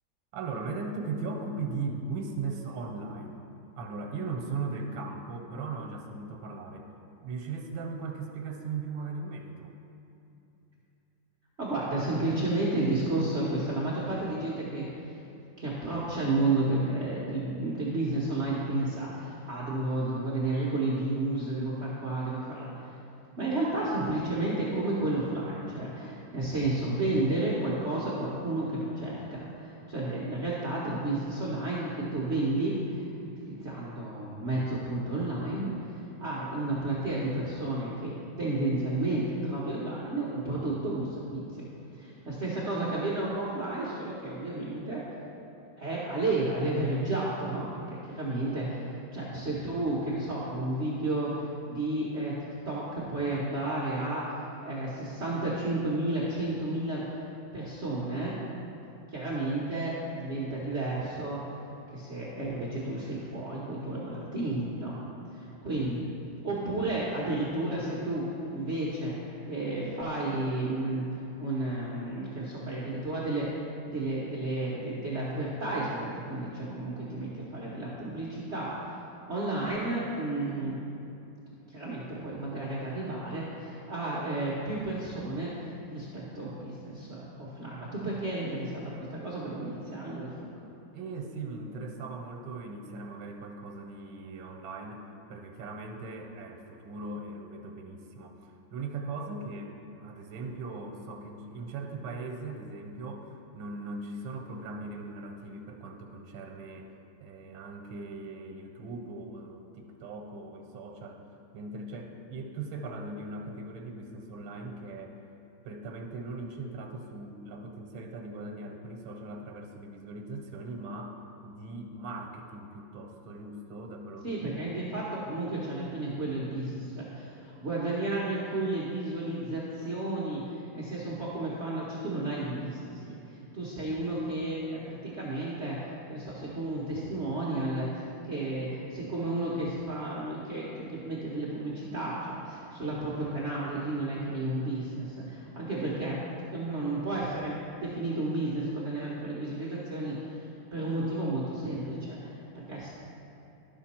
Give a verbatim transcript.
Allora, mi hai detto che ti occupi di business online. Allora, io non sono del campo, però ne ho già sentito parlare. Riusciresti a darmi qualche spiegazione in più magari in merito? Ma guarda, semplicemente il discorso è questo, la maggior parte di gente che, che approccia il mondo del, del- del business online pensa, ah, devo, devo guadagnare con le views, devo far qua, devo far là. Ma in realtà semplicemente è come quello offline, cioè nel senso vendere qualcosa a qualcuno che lo cerca. Cioè in realtà del business online che tu vendi utilizzando un mezzo appunto online a una platea di persone che tendenzialmente trovi online un prodotto o un servizio. La stessa cosa che avviene offline, solo che ovviamente è a leva, è levereggiato, no? Perché chiaramente, cioè, se tu, che ne so, con un video di eh, TikTok puoi arrivare a eh, sessantacinquemila, centomila persone, chiaramente diventa diverso che se eh, invece tu sei fuori con i tuoi magazzini, no? Quindi, oppure addirittura se tu invece eh, fai un, un, ehm, che ne so, fai addirittura delle, delle, delle, de- dell'advertisement, quindi cioè comunque ti metti a fare della pubblicità online, mm, chiaramente puoi magari ad arrivare a eh, più persone rispetto a un business offline. Ma tu perché eri interessato a questa cosa? Volevi iniziarlo da subito? E sì, mi interessava molto iniziare magari qualcosa di online, perché chiaramente è il futuro e lo vedo benissimo. L'unica cosa è che, ad esempio, so che c- in certi paesi, ad esempio, non, non ci sono programmi remunerativi per quanto concerne eh, anche YouTube o TikTok o i social, mentre c'è, io- tu stai parlando di una categoria di business online che è prettamente non incentrato sulla potenzialità di guadagnare con i social attraverso le visualizzazioni, ma di marketing piuttosto, giusto? Da quello che Sì, perché di fatto comunque cioè, alla fine quello è il business, cioè guadagnare con le visualizzazioni, nel senso un po' come fanno, cioè tu non hai un business lì, tu sei uno che eh, praticamente, che ne so, sei come un testimonial, che sei come uno che fa, mm, che, che- che mette delle pubblicità, cioè sul proprio canale, lì non è che hai un business, anche perché secondo me non può essere definito un business guadagnare con le visualizzazioni per un motivo molto semplice, perché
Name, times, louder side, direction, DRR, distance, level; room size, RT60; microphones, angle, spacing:
voice 1, 0.3-3.4 3.8-6.9 7.2-9.7 90.9-95.0 95.3-106.9 107.2-111.2 111.5-115.2 115.6-124.4, right 3 dB, 90° right, 2 dB, 1.5 m, -39 dB
voice 2, 11.6-15.2 15.6-22.9 23.4-29.2 29.5-33.1 33.4-41.7 41.9-45.0 45.8-52.3 52.6-57.2 57.5-58.4 59.1-61.4 61.9-64.9 65.3-66.0 66.4-73.5 73.9-78.7 79.3-80.8 81.7-90.3 124.2-146.2 146.5-152.9, right 2 dB, 40° right, -7 dB, 1.1 m, -32 dB
11.5 x 6.0 x 4.2 m, 2.7 s
omnidirectional pair, 2.1 m